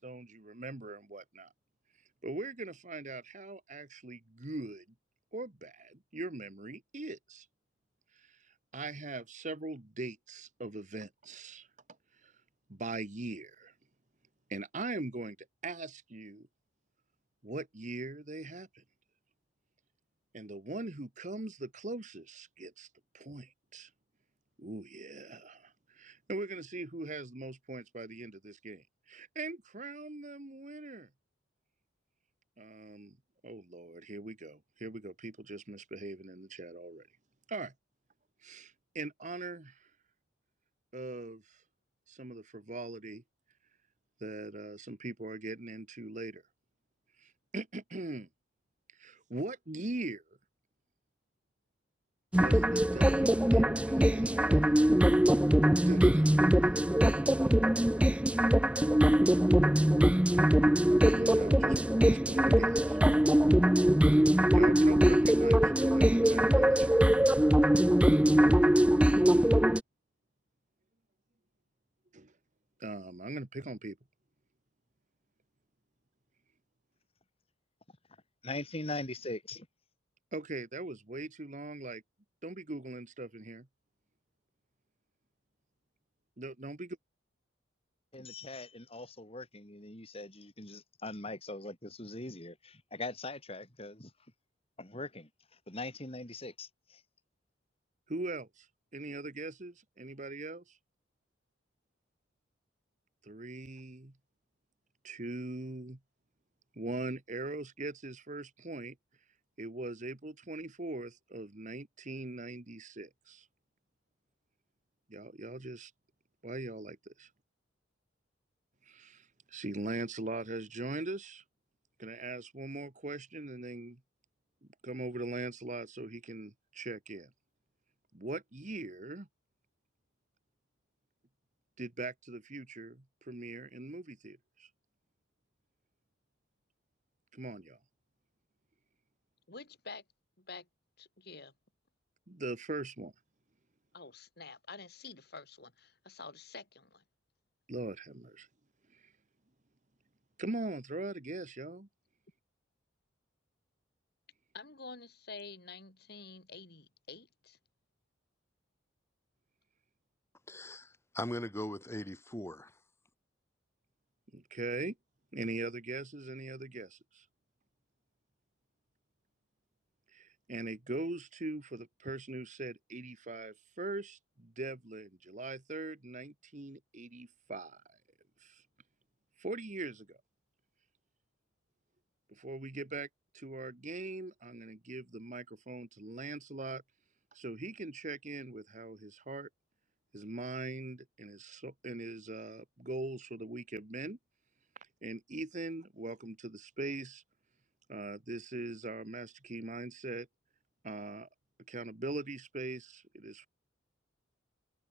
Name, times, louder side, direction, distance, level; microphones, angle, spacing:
voice 1, 0.0-1.5 2.2-4.8 5.3-7.5 8.1-11.7 12.2-12.3 12.7-13.7 14.5-15.4 15.6-16.5 17.4-18.8 20.3-22.9 23.1-23.9 24.6-31.1 32.6-33.2 33.4-37.1 37.5-37.7 38.4-39.9 40.9-41.6 42.1-43.2 44.2-46.4 47.2-48.3 48.9-50.2 52.3-54.9 55.9-56.7 61.1-61.8 62.0-63.0 64.5-67.0 72.1-72.3 72.8-74.0 80.3-82.0 82.4-83.7 86.4-87.0 98.1-98.7 98.9-100.8 103.2-104.1 105.0-106.0 106.8-108.9 109.6-113.5 115.1-115.9 116.4-117.3 118.8-121.4 122.0-124.0 124.8-127.3 128.1-129.3 131.8-134.7 137.3-137.8 142.3-143.1 147.7-148.5 148.9-149.1 150.4-151.9 164.3-164.9 165.3-167.2 170.1-178.0 178.4-178.6 179.4-180.2 182.3-183.1 183.3-186.8 187.3-189.5 190.1-194.2 194.8-197.2 197.9-200.3 200.8-201.3 201.7-203.5, right 2 dB, 40° right, 1.3 m, -41 dB
sound 1, 52.3-69.8, right 1 dB, 5° right, 0.4 m, -23 dB
voice 2, 78.4-79.7 88.1-94.1 94.8-95.3 95.7-97.0, left 2 dB, 30° left, 5.0 m, -41 dB
voice 3, 139.5-140.0 140.5-140.6 141.0-141.5 143.9-147.0 154.5-157.6, left 4 dB, 55° left, 4.9 m, -48 dB
voice 4, 160.5-162.7, left 1 dB, 15° left, 7.7 m, -40 dB
head